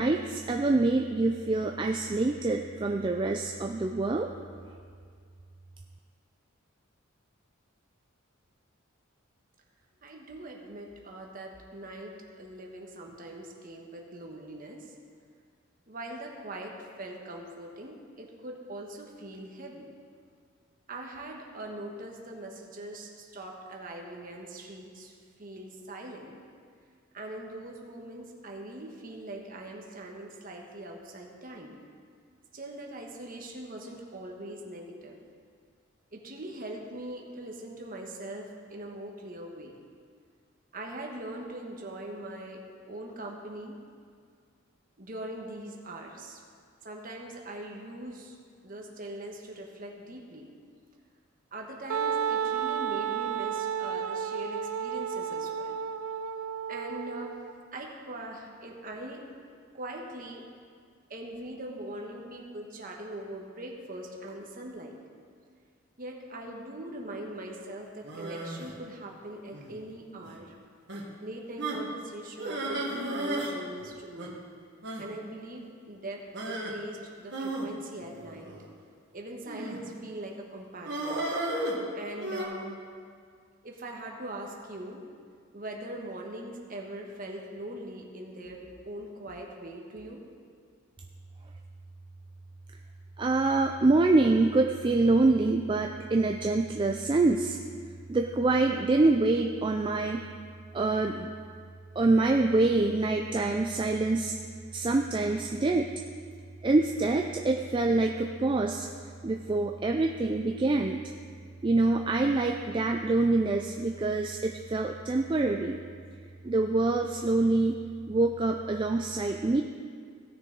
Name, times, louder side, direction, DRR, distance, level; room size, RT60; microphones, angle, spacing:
voice 1, 0.0-4.3 93.2-97.6 98.1-100.3 100.7-101.3 102.0-104.3 104.7-105.9 106.6-108.9 109.2-111.0 111.6-115.8 116.4-117.8 118.1-119.6, right 2 dB, 25° right, 3 dB, 0.3 m, -25 dB
voice 2, 10.0-14.9 15.9-19.9 20.9-26.4 27.1-31.8 32.5-35.2 36.1-39.7 40.7-43.8 45.0-46.4 46.8-48.4 48.6-50.5 51.5-55.8 56.7-57.4 57.7-59.2 59.7-60.4 61.1-65.0 66.0-70.5 71.2-74.4 75.0-78.5 79.1-81.2 81.9-82.8 83.6-85.0 85.5-90.2, right 1 dB, 45° right, 1 dB, 1.3 m, -41 dB
Wind instrument woodwind instrument, 51.9-57.5, right 7 dB, 90° right, 0.4 m, -32 dB
sound 1, 68.0-68.7 69.5-69.9 70.2-70.4 70.9-71.0 71.6-71.9 72.4-73.5 73.8-73.9 74.2-74.3 74.8-75.1 76.3-76.7 77.3-78.7 79.5-79.9 80.9-82.5, right 1 dB, 60° right, 1.7 m, -34 dB
17.0 x 6.5 x 4.0 m, 2.1 s
head